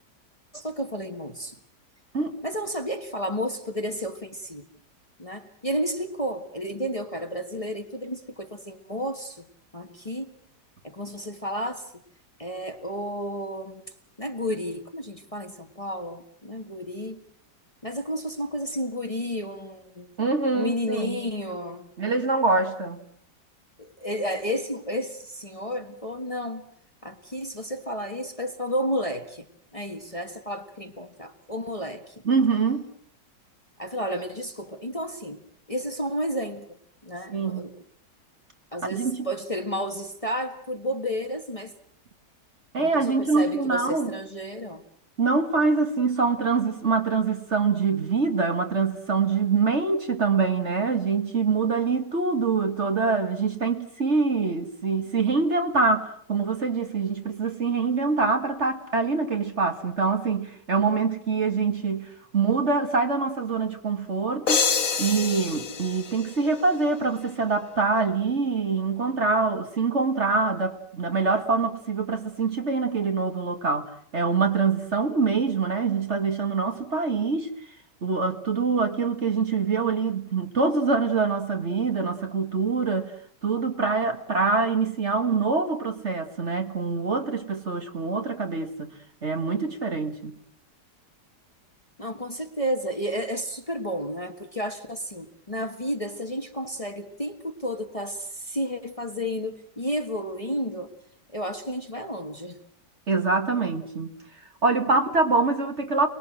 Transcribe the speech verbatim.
Gostou que eu falei moço. Hum. Mas eu não sabia que falar moço poderia ser ofensivo, né? E ele me explicou, ele entendeu que eu era brasileira e tudo, ele me explicou. Ele falou assim, moço, aqui é como se você falasse, é, o... não é guri, como a gente fala em São Paulo? Não é guri, mas é como se fosse uma coisa assim, guri, um, um Uhum, sim. menininho. Eles não gostam. E- é, Esse, esse senhor falou, não, aqui se você falar isso, parece que tá falando ô moleque. É isso, essa é a palavra que eu queria encontrar, ô moleque. Uhum, Aí eu falei, olha, me desculpa. Então, assim, esse é só um exemplo, né? sim. Às A vezes gente, pode ter mal-estar por bobeiras, mas quando a é, a pessoa gente no percebe que você é final estrangeiro, não faz assim só um transi- uma transição de vida, é uma transição de mente também, né? A gente muda ali tudo, toda, a gente tem que se, se, se reinventar. Como você disse, a gente precisa se reinventar para estar ali naquele espaço. Então, assim, é o momento que a gente muda, sai da nossa zona de conforto e, e tem que se refazer para você se adaptar ali e encontrar, se encontrar da, da melhor forma possível para se sentir bem naquele novo local. É uma transição mesmo, né? A gente está deixando o nosso país, tudo aquilo que a gente viveu ali todos os anos da nossa vida, nossa cultura, tudo para para iniciar um novo processo, né? Com outras pessoas, com outra cabeça. É muito diferente. não, com certeza. E é, é super bom, né? Porque eu acho que assim, na vida, se a gente consegue o tempo todo estar se refazendo e evoluindo, eu acho que a gente vai longe. Exatamente. Olha, o papo tá bom, mas eu vou ter que ir lá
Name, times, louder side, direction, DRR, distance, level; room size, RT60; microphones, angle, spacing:
voice 1, 0.5-1.6 2.4-4.6 5.2-9.4 9.7-10.3 10.8-11.9 12.4-13.8 14.2-17.2 17.8-20.1 20.5-21.9 23.8-26.6 27.0-29.4 29.7-32.1 33.8-35.4 35.7-36.6 37.0-37.7 38.7-41.7 42.7-44.8 92.0-100.9 101.3-102.6, equal, 20° left, 6 dB, 1.6 m, -32 dB
voice 2, 20.2-21.2 22.0-23.0 32.3-32.9 37.3-37.6 38.9-39.3 42.7-44.1 45.2-62.1 62.3-64.7 65.0-77.5 78.0-83.1 83.4-88.9 89.2-90.4 103.1-104.1 104.6-106.1, right 4 dB, 40° right, 6 dB, 2.0 m, -25 dB
sound 1, 64.5-67.1, left 6 dB, 55° left, 1.7 m, -27 dB
29.0 x 21.0 x 7.7 m, 0.63 s
omnidirectional pair, 1.9 m